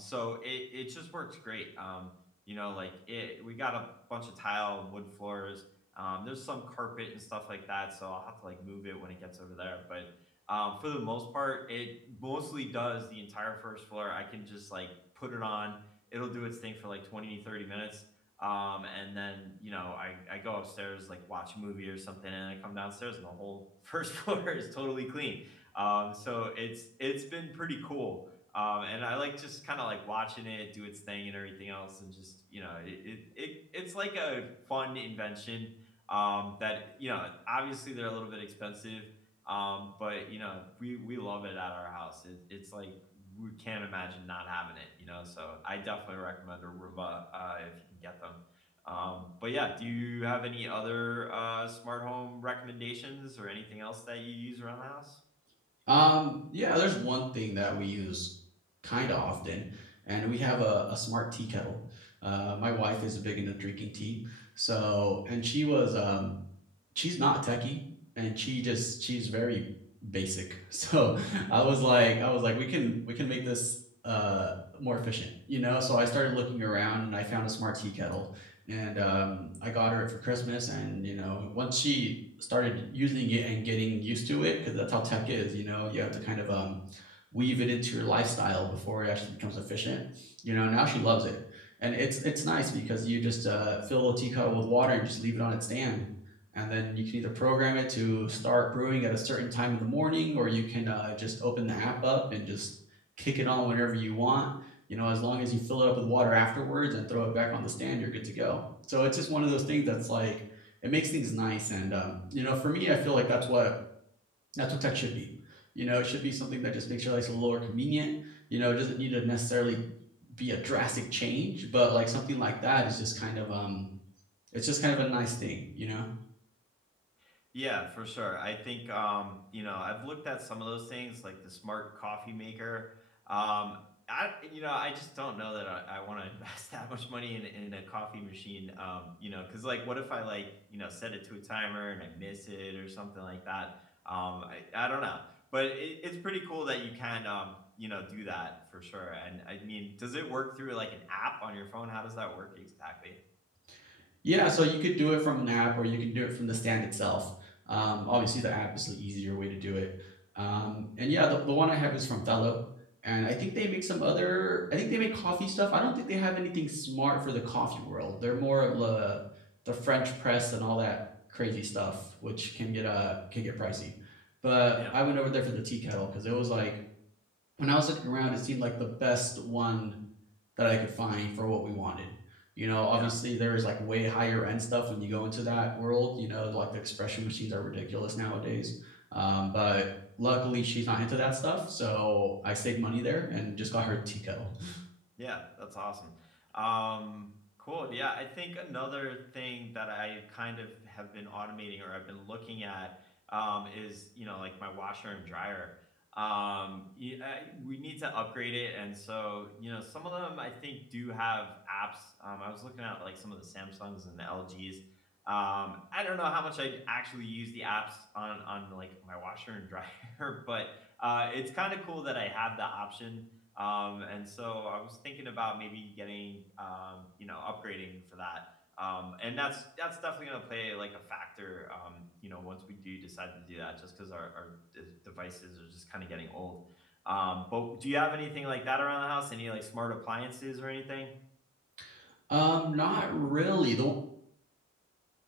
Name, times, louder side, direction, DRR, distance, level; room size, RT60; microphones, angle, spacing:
voice 1, 0.0-2.1 2.5-5.6 6.0-10.1 10.5-14.9 15.2-15.7 16.1-18.0 18.4-28.2 28.5-35.7 36.1-39.0 39.4-48.4 48.8-55.2 127.5-132.8 133.3-133.8 134.1-143.7 144.0-145.2 145.5-153.2 174.8-174.9 182.9-183.1 195.2-197.3 197.6-202.9 203.3-205.7 206.1-214.8 215.2-220.7 221.0-223.2 223.5-228.4 228.8-236.6 237.0-241.1, left 1 dB, ahead, -2 dB, 2.1 m, -39 dB
voice 2, 55.9-58.3 58.8-66.4 67.0-67.8 68.2-69.6 70.0-73.7 74.0-82.1 82.5-96.1 96.5-102.7 103.2-108.6 108.9-113.7 114.5-119.8 120.4-123.9 124.5-126.1 153.7-153.8 154.2-162.6 163.0-169.2 169.7-171.0 171.3-174.1 174.4-176.7 177.6-180.0 180.6-182.1 182.6-189.9 190.2-194.8 241.8-242.0 242.3-243.9, right 1 dB, 40° right, 0 dB, 2.9 m, -30 dB
12.5 x 7.6 x 6.1 m, 0.64 s
head